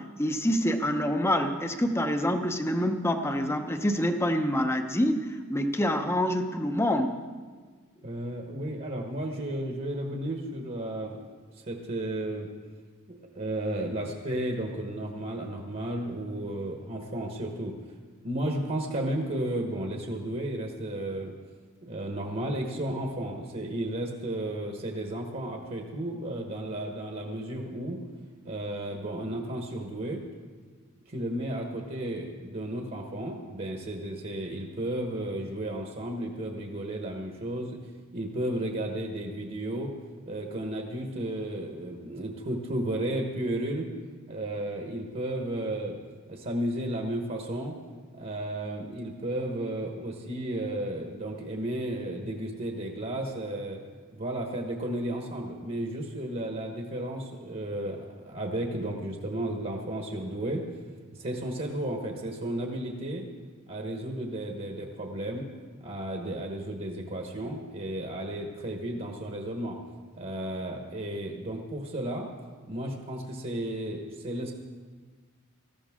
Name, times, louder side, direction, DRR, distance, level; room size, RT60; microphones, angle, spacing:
voice 1, 0.2-7.1, equal, 10° left, 6 dB, 0.8 m, -26 dB
voice 2, 8.0-11.2 11.7-12.5 13.1-17.7 18.2-21.3 21.8-28.0 28.4-30.2 31.1-37.8 38.1-39.9 40.2-43.9 44.3-46.0 46.3-47.7 48.1-53.8 54.1-60.6 61.1-63.3 63.7-65.5 65.8-69.8 70.1-72.3 72.7-74.5, right 1 dB, 40° right, 1 dB, 1.3 m, -33 dB
19.0 x 14.5 x 3.7 m, 1.5 s
head